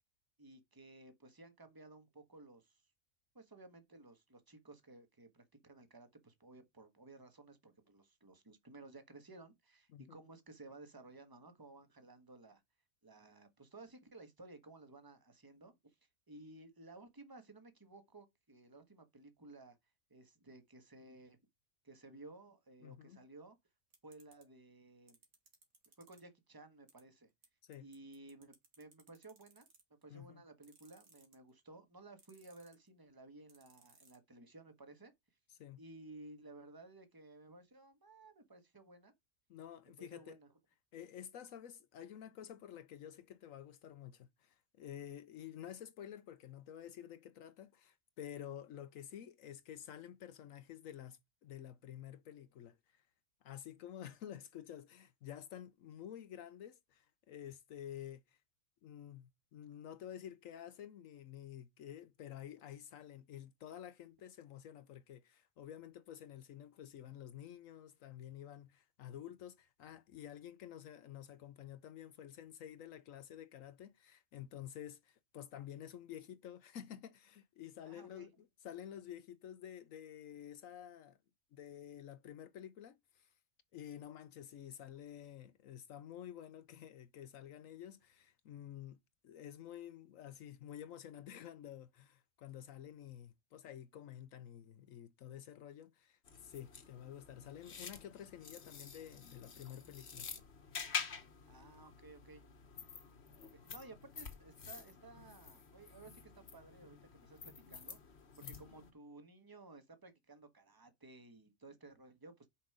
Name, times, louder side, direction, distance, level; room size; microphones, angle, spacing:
voice 1, 0.4-2.8 3.3-12.6 13.0-19.8 20.1-21.4 21.8-23.6 24.0-25.2 26.0-27.3 27.8-29.7 30.0-35.1 35.8-39.1 40.0-40.5 77.8-78.3 101.5-102.4 103.4-112.5, right 2 dB, 15° right, 1.3 m, -56 dB
voice 2, 22.8-23.2 27.7-27.9 30.1-30.4 35.6-35.8 39.5-40.4 40.9-53.0 53.4-58.4 58.8-78.3 78.6-81.2 81.5-83.3 83.7-100.3 108.4-108.5, left 10 dB, 70° left, 1.0 m, -50 dB
sound 1, 23.9-24.4 25.1-26.2 26.9-27.0 27.4-27.5 27.7-30.0 30.6-31.5 32.2-32.9 33.5-34.2, right 4 dB, 75° right, 2.4 m, -64 dB
sound 2, 96.2-108.9, left 5 dB, 50° left, 1.4 m, -48 dB
5.9 x 5.4 x 4.8 m
omnidirectional pair, 1.5 m